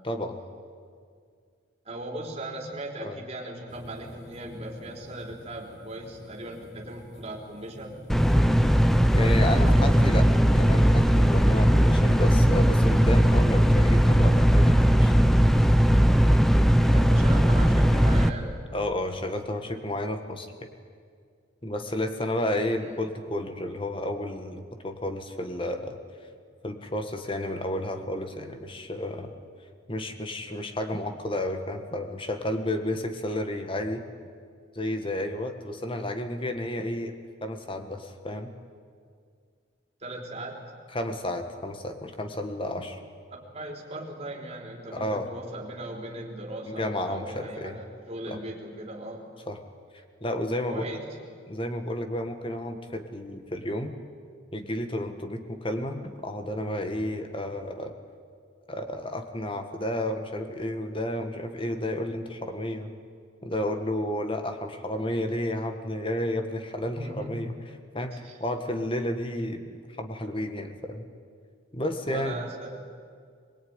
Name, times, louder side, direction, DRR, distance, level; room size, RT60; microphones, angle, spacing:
voice 1, 0.0-0.4 3.0-3.2 9.1-15.1 18.7-20.5 21.6-26.0 26.6-29.3 29.9-34.0 34.8-37.1 37.4-38.5 40.9-43.0 44.9-45.3 46.7-47.8 48.3-48.4 49.5-49.6 50.2-50.9 51.5-54.0 54.5-57.9 58.7-62.9 63.4-67.5 67.9-71.0 71.7-72.4, left 1 dB, 25° left, 6 dB, 1.7 m, -31 dB
voice 2, 1.8-8.0 9.6-9.8 16.9-18.6 22.8-23.1 40.0-40.6 43.3-49.2 50.7-51.0 66.9-67.4 68.1-68.4 72.0-72.7, right 1 dB, 30° right, 0 dB, 4.0 m, -38 dB
Thunderstorm light rain, 3.7-9.8, equal, 70° left, 5.2 m, -47 dB
sound 1, 8.1-18.3, equal, ahead, 0.7 m, -19 dB
23.0 x 22.5 x 9.7 m, 2.1 s
head